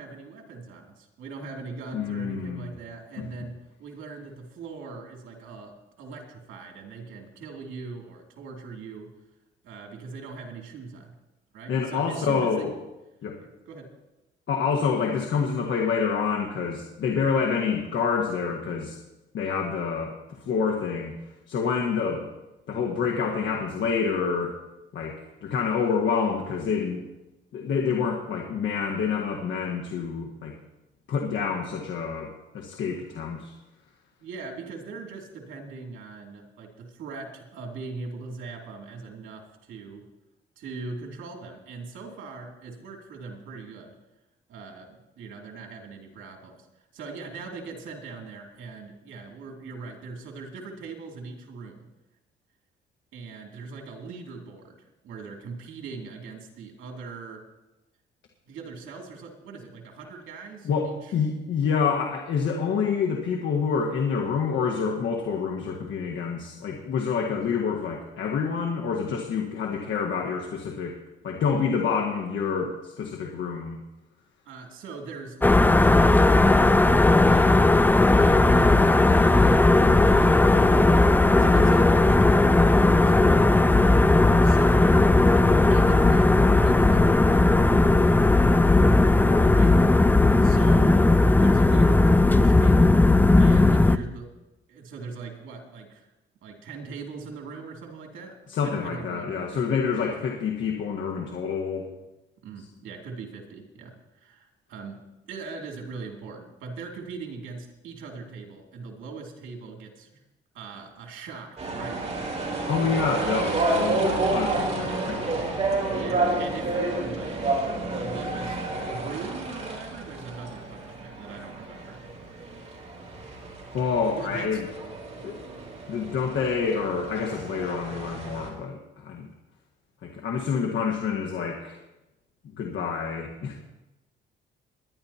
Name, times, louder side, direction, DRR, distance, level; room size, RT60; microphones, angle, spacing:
voice 1, 0.0-9.1 9.6-11.2 11.5-12.7 13.4-13.9 34.2-40.0 40.6-44.0 44.5-46.7 46.9-51.9 53.1-57.4 58.5-61.1 74.5-77.7 78.0-79.7 80.1-81.1 81.4-88.5 89.5-89.8 90.4-91.0 91.4-93.0 93.4-94.3 94.7-96.1 96.4-98.4 98.6-99.7 102.4-110.1 110.5-112.0 115.6-117.5 117.9-122.0 123.6-123.8 124.1-124.6, right 4 dB, 80° right, 1 dB, 2.6 m, -40 dB
voice 2, 1.9-2.7 3.2-3.3 11.7-12.7 13.2-13.4 14.5-19.0 19.3-20.1 20.4-21.1 21.5-22.3 22.7-24.5 24.9-25.2 25.4-27.0 27.5-30.5 31.1-33.5 60.6-71.0 71.2-73.8 89.2-89.5 98.5-101.9 112.7-115.2 123.7-124.7 125.2-125.4 125.9-129.3 130.0-131.8 132.6-133.6, left 6 dB, 70° left, 0 dB, 1.5 m, -27 dB
sound 1, 75.4-94.0, left 2 dB, 10° left, 0.4 m, -17 dB
sound 2, 111.6-128.5, right 2 dB, 35° right, 3.4 m, -30 dB
21.5 x 10.5 x 2.9 m, 0.98 s
cardioid pair, 90°, 20 cm